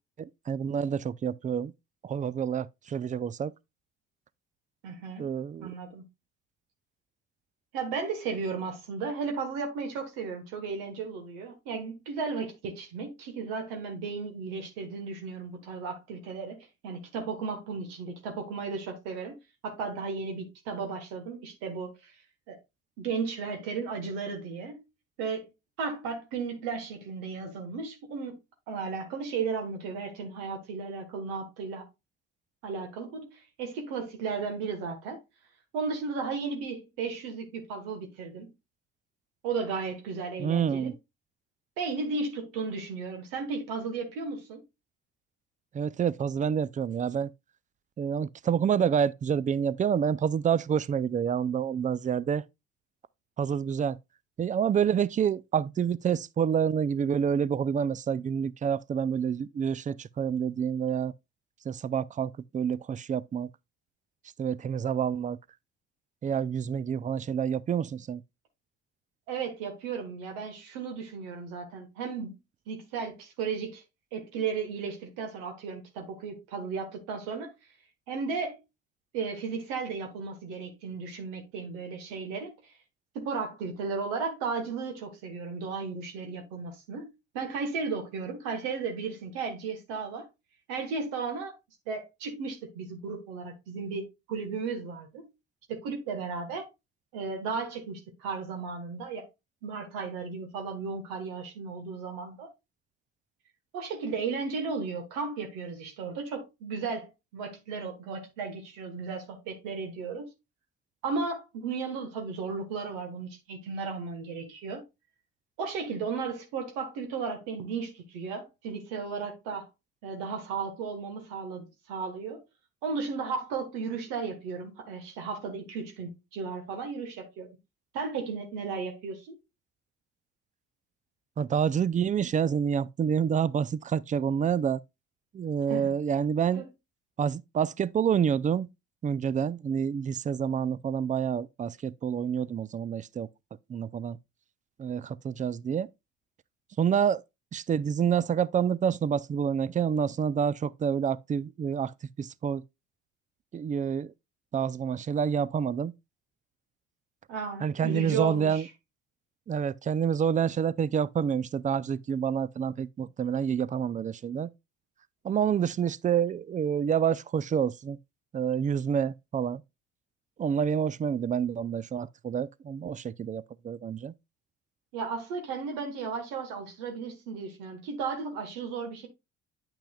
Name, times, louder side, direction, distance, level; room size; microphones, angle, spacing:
voice 1, 0.2-1.7 2.0-3.5 5.2-5.7 40.4-40.9 45.7-47.3 48.0-52.4 53.4-54.0 54.4-61.1 61.7-63.5 64.4-65.4 66.2-68.2 131.4-134.8 135.3-136.6 137.2-138.7 139.0-143.3 143.7-144.2 144.8-145.9 146.8-147.2 147.5-152.6 153.5-154.1 154.5-155.9 157.6-158.7 159.5-164.5 165.2-168.0 168.3-169.6 170.4-174.1, right 8 dB, 25° right, 0.4 m, -28 dB
voice 2, 4.8-5.3 5.6-6.0 7.7-19.3 19.6-22.2 22.5-22.6 23.0-24.8 25.2-25.5 25.8-28.4 28.7-31.9 32.6-35.2 35.7-38.5 39.4-40.9 41.8-44.6 69.3-72.4 72.7-73.8 74.1-77.5 78.1-78.6 79.1-82.7 83.1-90.3 90.7-91.5 91.9-95.2 95.7-96.7 97.1-99.3 99.6-102.5 103.7-110.3 111.0-114.8 115.6-119.7 120.0-122.4 122.8-127.5 127.9-129.4 135.7-135.9 136.5-136.6 157.3-158.7 174.9-179.1, right 5 dB, 80° right, 1.4 m, -35 dB
8.7 x 5.9 x 2.3 m
hypercardioid pair, 65°, 32 cm